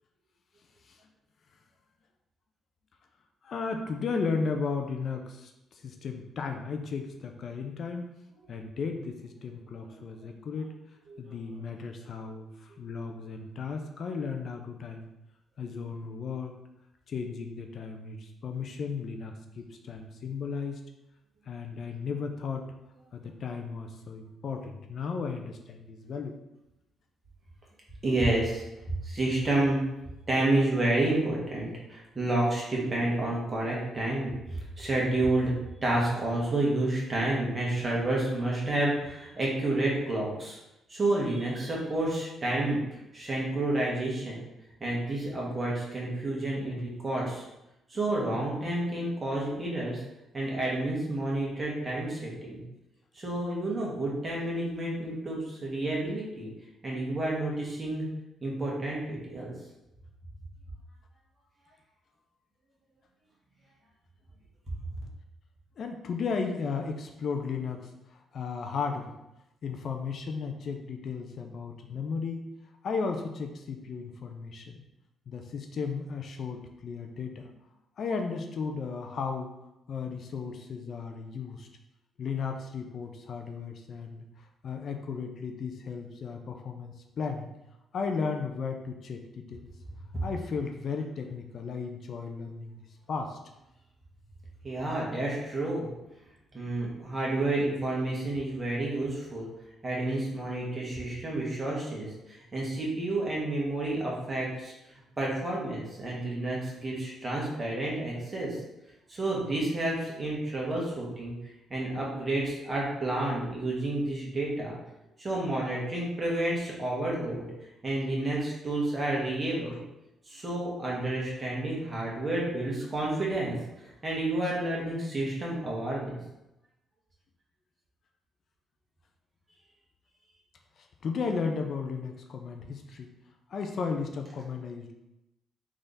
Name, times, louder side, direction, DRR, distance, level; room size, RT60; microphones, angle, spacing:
voice 1, 3.4-8.1 8.5-10.7 11.2-15.1 15.6-16.5 17.1-20.8 21.5-22.7 23.1-26.4 65.8-69.2 69.6-72.5 72.8-74.8 75.3-77.5 78.0-79.5 79.9-81.7 82.2-87.5 87.9-89.7 90.2-93.4 119.6-119.8 130.8-133.1 133.5-134.9, left 5 dB, 55° left, 4 dB, 0.5 m, -35 dB
voice 2, 28.0-29.8 30.3-35.5 35.8-40.6 40.9-42.8 43.1-44.4 44.8-47.4 47.9-50.0 50.3-52.6 53.1-56.5 56.8-58.1 58.4-59.5 94.6-95.9 96.5-99.5 99.8-104.7 105.2-108.6 109.1-111.3 111.7-114.8 115.2-117.5 117.8-119.8 120.3-123.6 124.0-126.2, right 2 dB, 25° right, -4 dB, 1.6 m, -30 dB
3.6 x 3.3 x 4.0 m, 0.91 s
cardioid pair, 90°, 0 cm